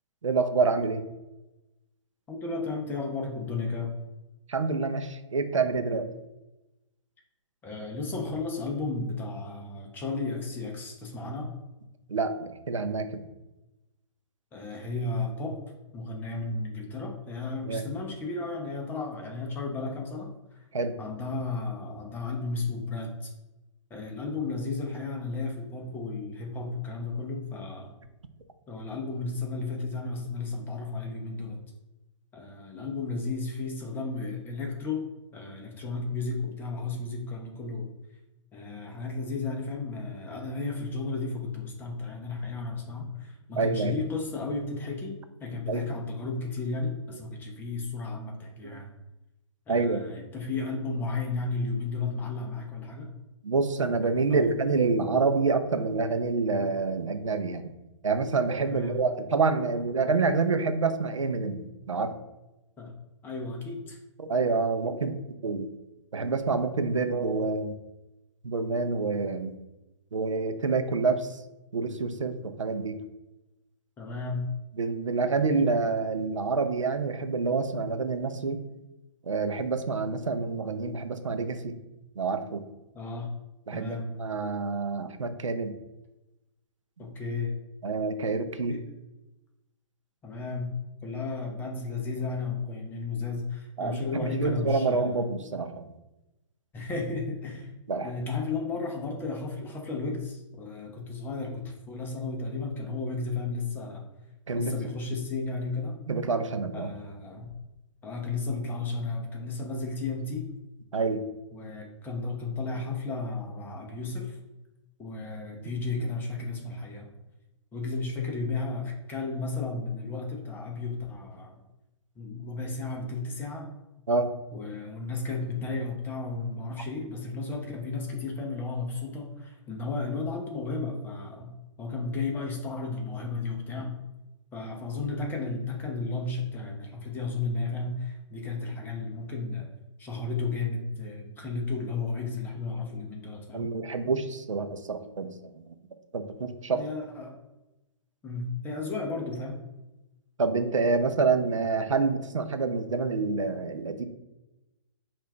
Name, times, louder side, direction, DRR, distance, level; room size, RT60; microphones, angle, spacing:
voice 1, 0.2-1.0 4.5-6.1 12.1-13.2 17.6-17.8 20.7-20.9 43.6-43.9 45.7-45.9 48.7-48.8 49.7-50.0 53.4-57.7 58.0-62.1 64.2-65.2 65.4-65.7 66.1-67.7 68.4-69.6 70.1-71.4 71.7-73.0 74.8-78.6 79.3-81.8 82.2-82.6 83.7-85.7 87.0-87.1 87.8-88.7 93.8-95.8 97.9-98.1 104.5-104.7 106.1-106.9 110.9-111.2 124.1-124.3 143.5-145.8 146.1-146.8 150.4-154.0, right 4 dB, 80° right, 9 dB, 0.5 m, -27 dB
voice 2, 2.3-3.9 7.6-11.5 14.5-15.6 15.9-20.6 21.0-23.3 23.9-27.9 28.7-31.6 32.3-35.1 35.3-37.9 38.5-48.9 49.7-53.2 54.3-54.5 58.6-59.0 62.8-62.9 63.2-64.0 74.0-74.5 82.9-83.3 83.7-84.1 87.0-87.5 88.7-88.8 90.2-90.7 91.0-95.3 96.7-97.7 98.0-104.0 104.5-105.9 106.7-107.6 108.0-110.5 111.5-114.4 115.0-117.1 117.7-121.6 122.2-123.7 124.5-134.0 134.5-139.7 140.0-143.7 146.7-147.3 148.2-149.6, left 3 dB, 10° left, 0 dB, 0.7 m, -33 dB
5.5 x 2.5 x 3.3 m, 0.99 s
figure-of-eight pair, 125°, 16 cm